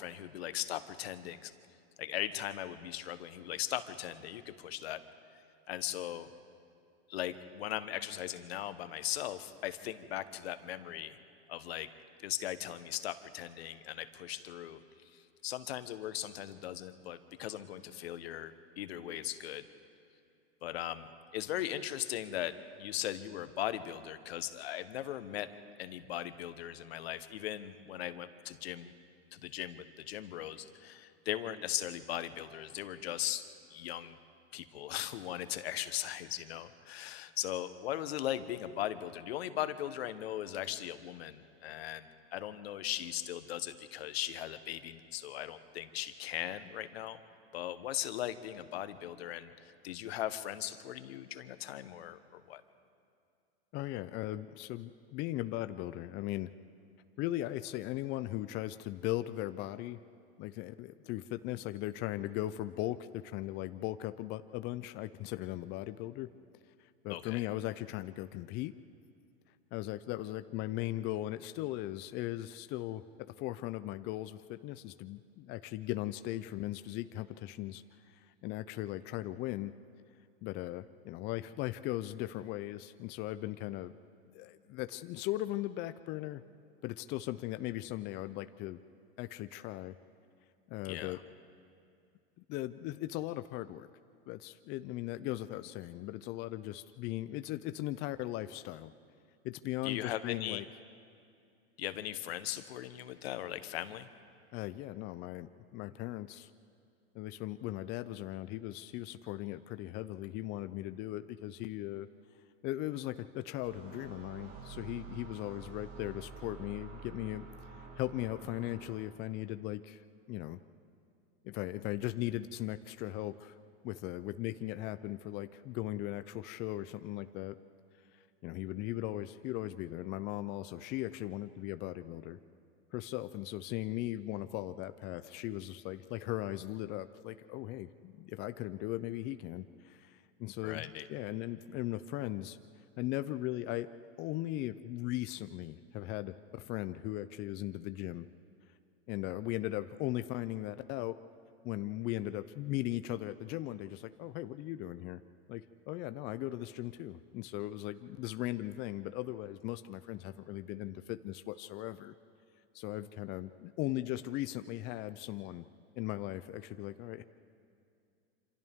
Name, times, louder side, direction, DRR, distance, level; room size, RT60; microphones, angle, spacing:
voice 1, 0.0-1.5 2.0-5.0 5.7-6.3 7.1-11.2 11.5-11.9 12.2-14.8 15.1-19.6 20.6-21.1 21.3-25.5 25.8-28.9 29.3-34.2 34.5-47.2 47.5-52.6 67.1-67.5 90.8-91.2 99.8-100.6 101.8-104.1 140.6-141.1, left 12 dB, 75° left, 11 dB, 1.2 m, -39 dB
voice 2, 53.7-56.5 57.2-60.0 60.4-66.3 67.0-68.7 69.7-73.0 73.4-79.7 80.4-83.9 84.3-86.4 86.8-88.8 89.2-89.9 90.7-91.2 92.5-93.9 94.3-98.9 99.4-100.6 104.5-106.5 107.1-112.1 112.6-117.5 117.7-120.0 120.3-120.6 121.4-123.6 123.8-127.5 128.4-132.4 132.9-142.6 143.0-143.9 144.2-148.3 149.1-151.1 151.6-155.2 155.5-155.6 155.9-162.1 162.7-165.7 166.0-167.2, left 15 dB, 35° left, 11 dB, 0.5 m, -38 dB
sound 1, 113.6-119.3, right 5 dB, 30° right, 3.2 m, -49 dB
27.5 x 26.5 x 3.6 m, 2.4 s
hypercardioid pair, 125°, 31 cm